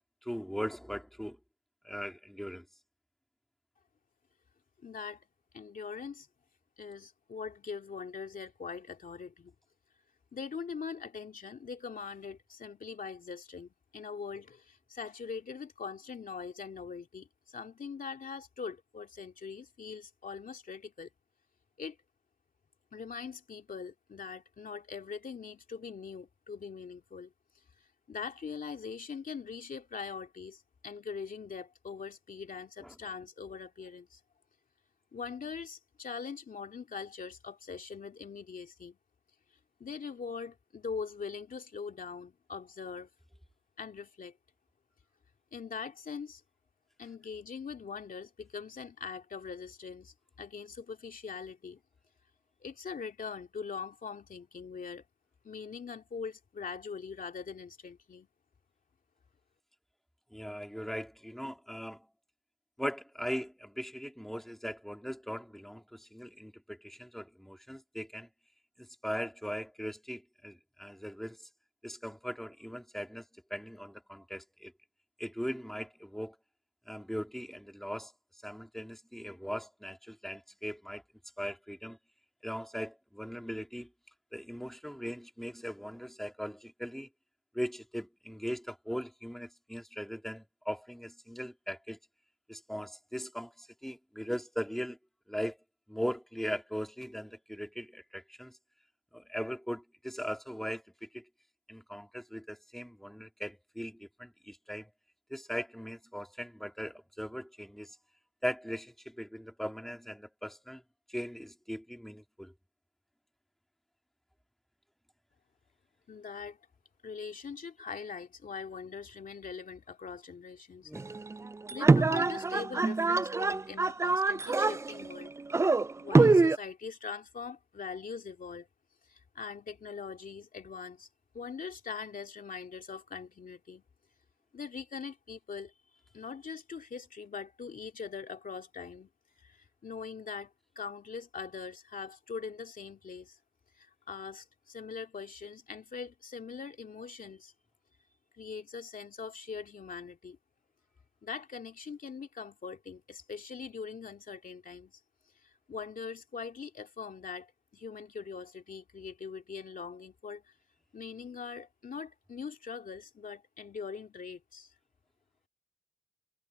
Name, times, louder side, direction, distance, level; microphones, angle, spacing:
voice 1, 0.2-1.4 1.8-2.6 32.8-32.9 60.3-62.1 62.8-68.3 68.8-71.5 71.8-74.7 75.2-76.4 76.9-78.1 78.4-81.0 81.4-82.0 82.4-83.9 84.3-87.1 87.5-92.0 92.5-95.0 95.3-95.6 95.9-98.6 99.1-101.2 101.7-104.9 105.3-108.0 108.4-110.8 111.1-112.5 120.8-121.1, equal, ahead, 2.4 m, -39 dB
voice 2, 4.8-5.2 5.5-6.3 6.8-9.5 10.3-21.1 21.8-22.0 22.9-27.3 28.1-34.2 35.1-39.0 39.8-43.1 43.8-44.4 45.5-46.4 47.0-51.8 52.6-55.0 55.4-58.3 116.1-116.6 117.0-120.9 121.7-125.3 126.0-128.7 129.1-131.1 131.3-133.8 134.5-135.7 136.1-139.1 139.4-143.4 143.8-147.5 148.4-150.4 151.2-154.9 155.4-160.4 160.9-164.7, left 5 dB, 65° left, 2.4 m, -42 dB
sound 1, 121.0-126.6, right 3 dB, 20° right, 0.3 m, -25 dB
cardioid pair, 60°, 15 cm